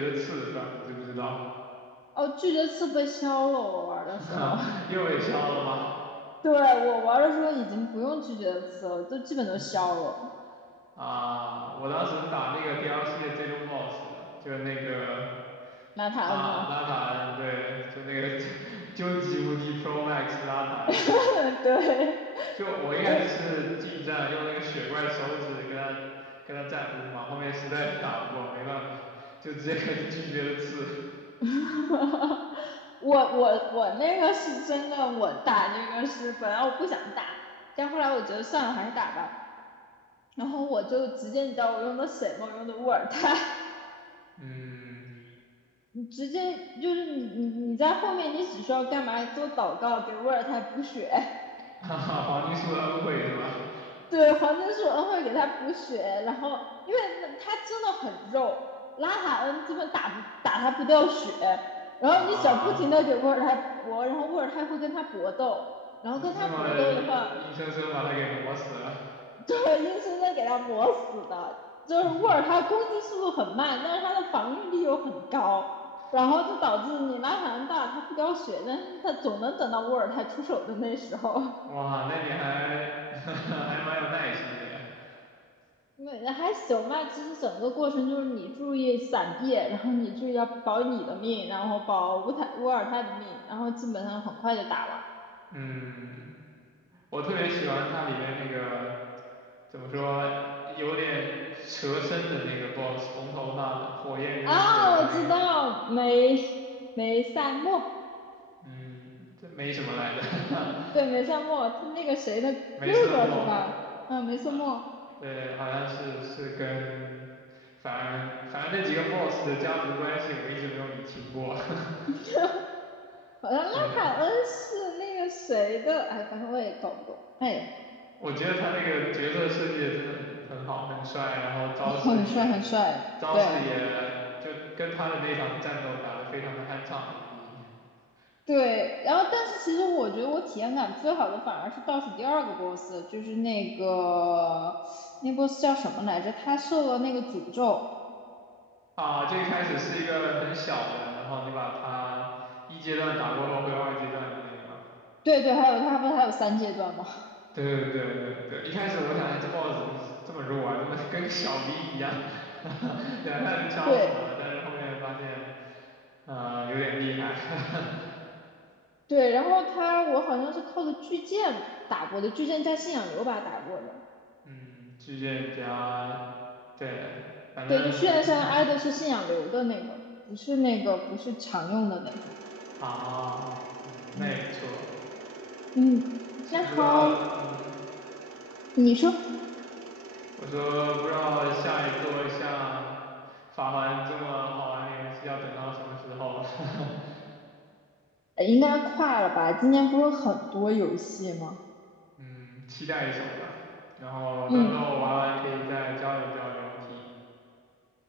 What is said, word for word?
的刺的，知不知道？哦，拒绝刺被消了，我玩的时候。又被消了吗？对，我玩的时候已经不用拒绝刺了，都基本都消了。啊，我当时打那个 D L C 的最终 boss， 就是那个。拉塔恩吗？拉塔恩，对，就那个究极无敌 Pro Max 拉塔恩。对。就我一开始是近战，用那个血怪手指跟他跟他战呼嘛，后面实在是打不过，没办法，就直接开始拒绝了刺。我我我那个是真的，我打那个是本来我不想打，但后来我觉得算了，还是打吧。然后我就直接，你知道我用的谁吗？我用的沃尔泰。嗯。你直接就是你你你在后面你只需要干嘛？做祷告给沃尔泰补血。哈哈，黄金树恩惠是吧？对，黄金树恩惠给他补血，然后因为他真的很肉，拉塔恩基本打不打他不掉血，然后你只要不停的给沃尔泰搏，然后沃尔泰会跟他搏斗，然后跟他搏斗的话，硬生生把他给磨死了。对，硬生生给他磨死的，就是沃尔泰攻击速度很慢，但是他的防御力又很高。然后就导致你拉塔恩大他不掉血，但是他总能等到沃尔泰出手的那时候。哇，那你还还蛮有耐心的呀。那还行吧，其实整个过程就是你注意闪避，然后你注意要保你的命，然后保沃泰沃尔泰的命，然后基本上很快就打完。嗯，我特别喜欢它里面那个怎么说，有点蛇身的那个 boss， 红头发的火焰人。啊，我知道，梅梅赛莫。嗯，这没什么来的。对，梅赛莫，那个谁的哥哥是吧？嗯，梅赛莫。对，好像是是跟，反正反正那几个 boss 的家族关系我一直没有理清过。好像拉卡恩是那个谁的，哎，反正我也搞不懂，哎。我觉得他那个角色设计的真的很好，很帅，然后招式很帅很帅，招式也就跟他的那场战斗打得非常的酣畅。对，然后但是其实我觉得我体验感最好的反而是倒数第二个 boss， 就是那个那 boss 叫什么来着？他受了那个诅咒。啊，这一开始是一个很小的，然后你把他一阶段打过后会有二阶段的那个。对对，还有他不是还有三阶段吗？对对对对对，一开始我想这 boss 怎么这么弱啊，怎么跟小兵一样，两下就敲死了，但是后面发现，呃，有点厉害。对，然后他我好像是靠着巨剑打过的，巨剑加信仰流把他打过的。嗯，巨剑加，对，反正。对，巨剑上挨的是信仰流的那个，不是那个不是常用的那个。啊，那也不错。嗯。那好，你说。我说不知道下一座像法环这么好玩的游戏要等到什么时候？应该快了吧？今年不是很多游戏吗？嗯，期待一下吧。然后等到我玩完可以再交流交流题。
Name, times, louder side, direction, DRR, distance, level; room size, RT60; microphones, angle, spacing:
voice 1, 0.0-1.4 4.1-5.9 9.5-9.7 11.0-15.3 16.3-21.0 22.6-26.0 26.2-31.0 44.4-45.1 51.8-53.9 62.1-62.7 66.2-67.0 67.3-69.0 81.7-85.2 95.5-96.3 97.1-98.9 99.7-100.4 100.7-105.3 108.6-109.1 109.4-111.0 112.8-113.5 114.5-114.6 115.2-117.3 117.5-122.2 123.7-124.1 128.2-132.5 133.2-137.6 149.0-154.8 157.5-165.9 166.3-168.2 174.4-176.2 176.8-177.2 177.6-178.1 178.4-178.5 182.8-183.5 183.8-184.9 186.5-187.7 190.4-193.0 193.3-197.3 202.2-203.6 204.0-207.0, right 1 dB, 15° right, -3 dB, 2.3 m, -32 dB
voice 2, 2.2-4.8 6.4-10.3 16.0-16.6 20.9-22.6 23.0-23.2 31.4-37.4 37.8-39.3 40.4-43.5 45.9-51.3 54.1-58.6 59.0-61.6 62.0-65.6 66.0-67.4 69.5-71.5 71.9-75.7 76.1-81.5 86.0-95.0 104.5-106.5 107.0-107.9 110.9-112.6 112.9-113.7 114.1-114.8 122.1-122.6 123.4-127.7 131.9-133.0 133.3-133.6 138.5-147.8 155.2-157.3 163.9-164.1 169.1-171.6 171.9-174.0 177.7-180.0 180.3-182.3 184.1-184.4 185.8-186.0 186.5-187.2 188.8-189.2 198.4-201.6 204.5-204.7, left 3 dB, 20° left, 6 dB, 0.3 m, -27 dB
Mechanisms, 182.1-192.2, right 2 dB, 75° right, 1.2 m, -43 dB
14.5 x 7.8 x 7.0 m, 2.3 s
head